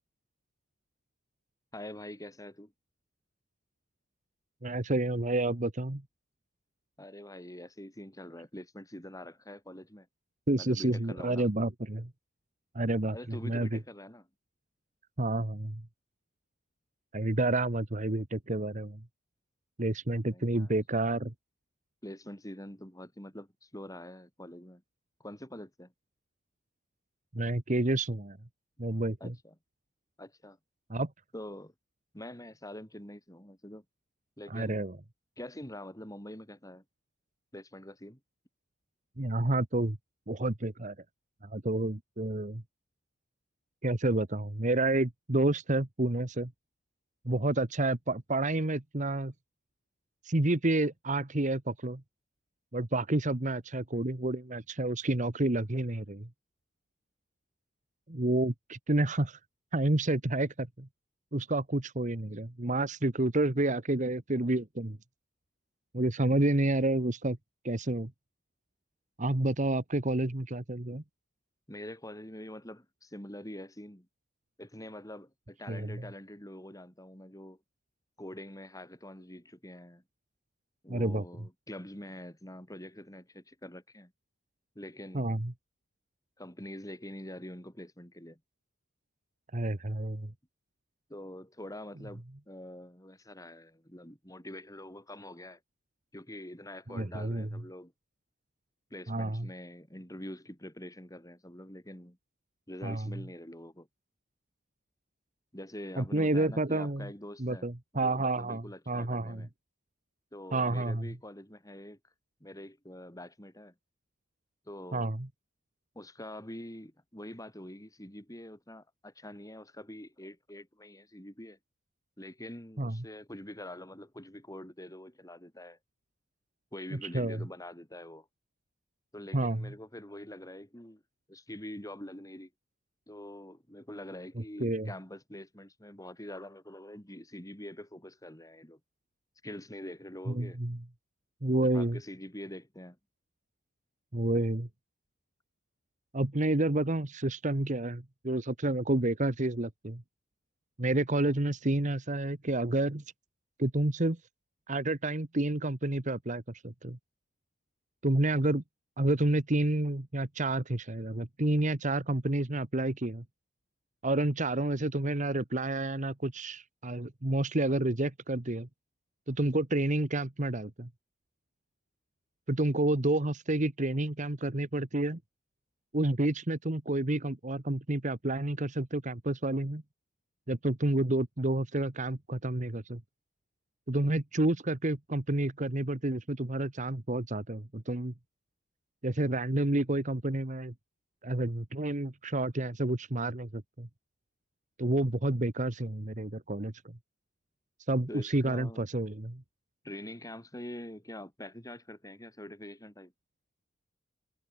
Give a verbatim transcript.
हाय भाई, कैसा है तू? मैं सही हूँ भाई। आप बताओ। अरे भाई, ऐसे ही सीन चल रहा है। प्लेसमेंट सीजन आ रखा है कॉलेज में। मैं तो बीटेक कर रहा हूँ अरे ना। बाप रे। अरे अरे बाप रे, तू भी तो मैं भी। बीटेक कर रहा है ना? हाँ हाँ। भाई डरा मत भाई बीटेक के बारे में। प्लेसमेंट नहीं इतनी यार, बेकार। प्लेसमेंट सीजन तो बहुत ही मतलब स्लो रहा है कॉलेज में। कौन से कॉलेज से है? मैं केजेस हूँ यार, मुंबई से। अच्छा। अच्छा। आप? तो मैं मैं एस आर एम चेन्नई से हूँ वैसे तो। लेकिन अरे वाह। क्या सीन रहा, मतलब मुंबई में कैसा है प्लेसमेंट का सीन? यहाँ तो बहुत बेकार है। यहाँ तो अ, कैसे बताऊँ, मेरा एक दोस्त है पुणे से। बहुत अच्छा है प- पढ़ाई में इतना। सीजीपीए आठ ही है पकड़ो। बट बाकी सब में अच्छा है, कोडिंग वोडिंग में अच्छा है, उसकी नौकरी लग ही नहीं रही। वो कितने टाइम से ट्राई कर रहे हैं, उसका कुछ हो ही नहीं रहा। मास रिक्रूटर्स भी आके गए फिर भी उत्तम। मुझे समझ ही नहीं आ रहा है उसका कैसे हो। आप बताओ आपके कॉलेज में क्या चल रहा है। मेरे कॉलेज में भी मतलब सिमिलर ही है सीन। इतने मतलब टैलेंटेड हम्म। टैलेंटेड लोगों को जानता हूँ मैं, जो कोडिंग में हैकाथॉन्स जीत चुके हैं। वो अरे बाप रे। क्लब्स में है, इतना प्रोजेक्ट इतने अच्छे अच्छे कर रखे हैं। लेकिन हाँ। कंपनीज लेके ही नहीं जा रही उनको प्लेसमेंट के लिए। अरे हाँ। तो थोड़ा मतलब अ, वैसा रहा है, मतलब मोटिवेशन लोगों का कम हो गया है। क्योंकि इतना एफर्ट डाल रहे हैं सब वही। लोग। प्लेसमेंट्स हाँ में इंटरव्यूज की प्रिपरेशन कर रहे हैं सब लोग, लेकिन रिजल्ट्स मिल हाँ। नहीं रहे लोगों को। जैसे आपने अपने बताया इधर ना कि पता है। आपका एक दोस्त है बताओ। हाँ जो हाँ मतलब हाँ। बिल्कुल अच्छा हाँ है हाँ पढ़ने में। हाँ। तो हाँ हाँ मेरे भी हाँ। कॉलेज में है एक, मेरे एक बैचमेट है। तो हाँ उसका भी वही बात हो गई कि सीजीपीए उतना अच्छा नहीं है उसका भी। एट एट में ही है सीजीपीए। लेकिन हाँ। उससे कुछ भी करा लो, मतलब कुछ भी कोड दे दो वो चला देता है। कोई भी अच्छा। प्रोजेक्ट दे दो बना देता है वो। तो लेकिन हाँ। मेरे को फिर वही लग रहा है कि उसकी भी जॉब लग नहीं रही। तो मेरे को लग रहा है ओके। कि कैंपस प्लेसमेंट्स में बहुत ही ज्यादा मेरे को लग रहा है सीजीपीए पे फोकस कर रहे हैं ये लोग। स्किल्स नहीं देख रहे लोगों के, सिर्फ वही। आपके सीजीपीए देखते हैं। वही। अपने इधर बताऊं सिस्टम क्या है, जो सबसे मेरे को बेकार चीज लगती है। मेरे कॉलेज में सीन ऐसा है कि अगर कि तुम सिर्फ एट अ टाइम तीन कंपनी पे अप्लाई कर सकते हो। तुमने अगर अगर तुमने तीन या चार थी शायद, अगर तीन या चार कंपनीज में अप्लाई किया और उन चारों में से तुम्हें ना रिप्लाई आया ना कुछ, मोस्टली अगर रिजेक्ट कर दिया, तो तुमको ट्रेनिंग कैंप में डालते हैं। फिर तुमको वो दो हफ्ते की ट्रेनिंग कैंप करनी पड़ती है। उस बीच में तुम कोई भी कम, और कंपनी पे अप्लाई नहीं कर सकते हो कैंपस वाले में, जब तक तुम वो दो दो हफ्ते का कैंप खत्म नहीं कर सकते। तो तुम्हें चूज करके कंपनी करनी पड़ती है जिसमें तुम्हारा चांस बहुत ज्यादा है। तो तुम जैसे रैंडमली कोई कंपनी में ऐसा ड्रीम शॉट या ऐसा कुछ मार नहीं सकते। तो वो बहुत बेकार सीन है मेरे इधर कॉलेज का। सब तो उसी इसका कारण फंसे हुए हैं। ट्रेनिंग कैंप्स का ये क्या पैसे चार्ज करते हैं क्या, सर्टिफिकेशन टाइप?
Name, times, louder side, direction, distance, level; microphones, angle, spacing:
voice 1, 1.7-2.7 7.0-10.1 10.6-11.5 13.1-14.3 20.2-20.7 22.0-24.8 25.2-25.9 29.2-29.5 30.2-30.6 31.3-31.7 32.1-33.8 34.4-34.8 35.4-36.8 37.5-38.2 71.7-74.1 74.6-77.6 78.2-80.0 80.8-84.1 84.8-85.4 86.4-88.4 91.1-95.6 96.1-97.9 98.9-102.2 102.7-103.9 105.5-107.7 107.9-109.5 110.3-112.0 112.4-113.7 114.7-115.1 116.0-121.6 122.2-125.8 126.7-128.3 129.1-131.0 131.3-132.5 133.1-138.8 139.4-140.6 141.6-143.0 198.1-198.9 199.8-203.1, left 1 dB, 15° left, 7.5 m, -45 dB
voice 2, 4.6-6.0 10.5-12.1 12.7-13.8 15.2-15.8 17.1-19.0 19.8-21.3 27.3-28.4 28.8-29.3 30.9-31.1 34.5-35.0 39.2-40.0 40.3-40.9 41.4-42.6 43.8-46.5 47.2-49.3 50.2-52.0 52.7-56.3 58.1-59.4 59.7-60.9 61.3-65.0 65.9-67.4 67.6-68.1 69.2-71.0 75.7-76.0 80.9-81.2 85.1-85.5 89.5-90.3 96.9-97.5 99.1-99.5 102.8-103.1 106.0-107.1 107.4-109.5 110.5-111.2 114.9-115.3 122.8-123.0 126.9-127.5 129.3-129.7 134.6-134.9 140.3-140.8 141.4-142.0 144.1-144.7 146.1-150.0 150.8-153.0 153.6-154.2 154.7-157.0 158.0-158.6 159.0-163.2 164.0-168.7 169.3-170.9 172.5-175.2 175.9-179.8 180.5-183.0 183.9-188.1 189.0-190.7 191.2-193.9 194.8-197.0 197.9-199.4, right 2 dB, 40° right, 1.4 m, -29 dB
head